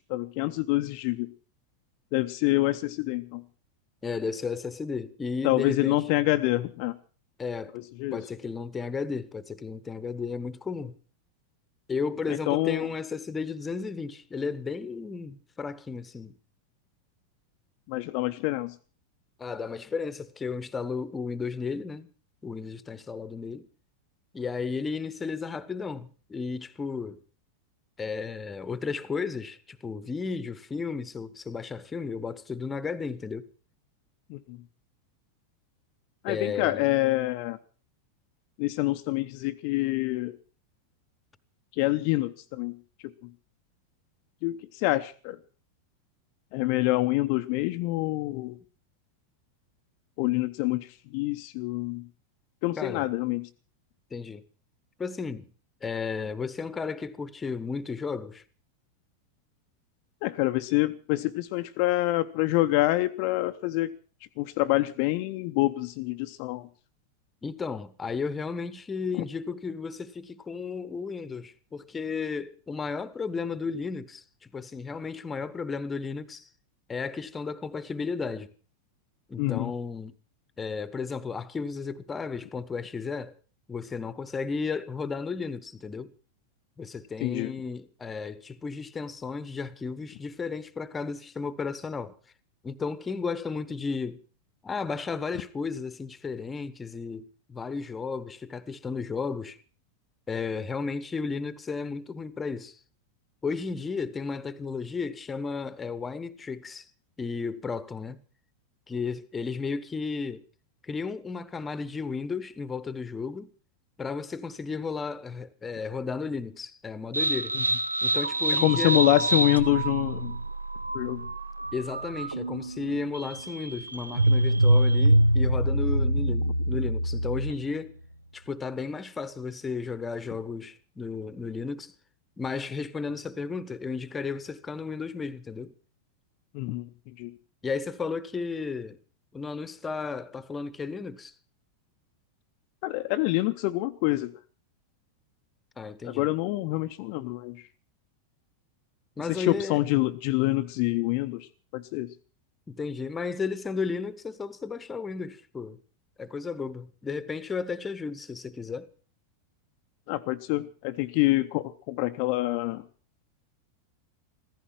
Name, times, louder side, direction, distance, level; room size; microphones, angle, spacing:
voice 1, 0.1-1.3 2.1-3.4 5.4-7.0 7.7-8.2 12.3-12.9 17.9-18.8 34.3-34.6 36.2-37.6 38.6-40.4 41.7-42.8 43.0-43.3 44.4-45.4 46.5-48.6 50.2-52.1 52.6-53.5 60.2-63.9 64.4-66.7 79.4-79.7 87.2-87.5 117.5-117.6 118.5-120.4 120.9-121.3 136.5-136.9 137.2-137.3 142.8-144.3 146.0-147.7 149.2-152.1 160.1-162.8, left 18 dB, 45° left, 0.7 m, -26 dB
voice 2, 4.0-6.0 7.4-7.8 8.1-10.9 11.9-16.3 19.4-22.1 22.4-23.7 24.3-27.2 28.0-33.5 36.3-36.8 52.8-53.1 54.1-54.4 55.0-55.5 55.8-58.4 67.4-74.2 74.5-76.5 76.9-78.5 79.3-80.1 80.6-83.3 83.7-86.1 86.8-92.1 92.6-94.2 94.6-99.6 100.3-102.8 103.4-106.8 107.2-108.2 108.9-110.4 110.8-113.5 114.0-117.6 118.0-119.0 121.7-127.9 128.3-131.9 132.4-135.7 137.6-139.0 139.3-141.3 145.8-146.3 149.2-149.8 152.7-155.8 156.2-158.9, left 5 dB, 15° left, 1.1 m, -34 dB
sound 1, 117.1-127.7, right 1 dB, 80° right, 0.9 m, -25 dB
15.5 x 15.0 x 6.2 m
figure-of-eight pair, 90°, 0 cm